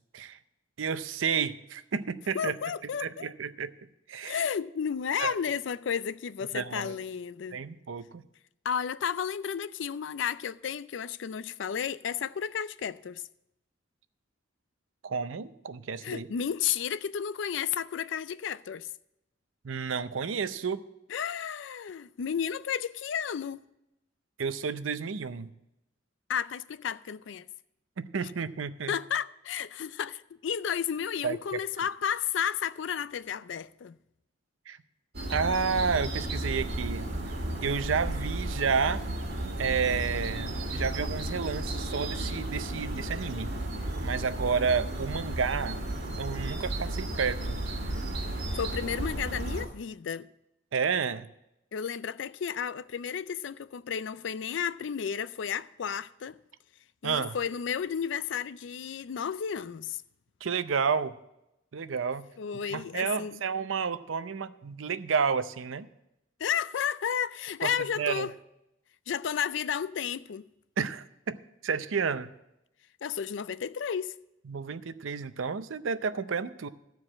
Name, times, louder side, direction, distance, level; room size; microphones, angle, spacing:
voice 1, 0.8-2.6 3.0-3.7 4.1-4.4 5.2-5.3 6.5-7.0 7.5-8.2 15.0-16.3 19.6-20.8 24.4-25.5 28.0-28.9 31.2-31.4 34.7-34.8 35.3-37.1 37.6-39.0 39.6-43.5 44.0-45.8 46.2-47.6 50.7-51.3 57.0-57.4 60.4-61.1 61.7-62.3 62.7-65.9 67.6-67.7 68.0-68.3 70.8-71.4 71.6-72.3 74.5-76.7, right 5 dB, 90° right, 0.6 m, -30 dB
voice 2, 2.3-3.3 4.2-7.6 8.6-13.2 16.0-18.9 21.1-23.6 26.3-27.5 28.9-34.0 48.5-50.3 51.7-56.4 57.0-60.0 62.4-63.4 66.4-68.3 69.1-70.5 73.0-74.1, left 8 dB, 70° left, 0.4 m, -32 dB
sound 1, 35.1-49.7, right 1 dB, 55° right, 2.1 m, -33 dB
14.5 x 4.8 x 8.5 m
head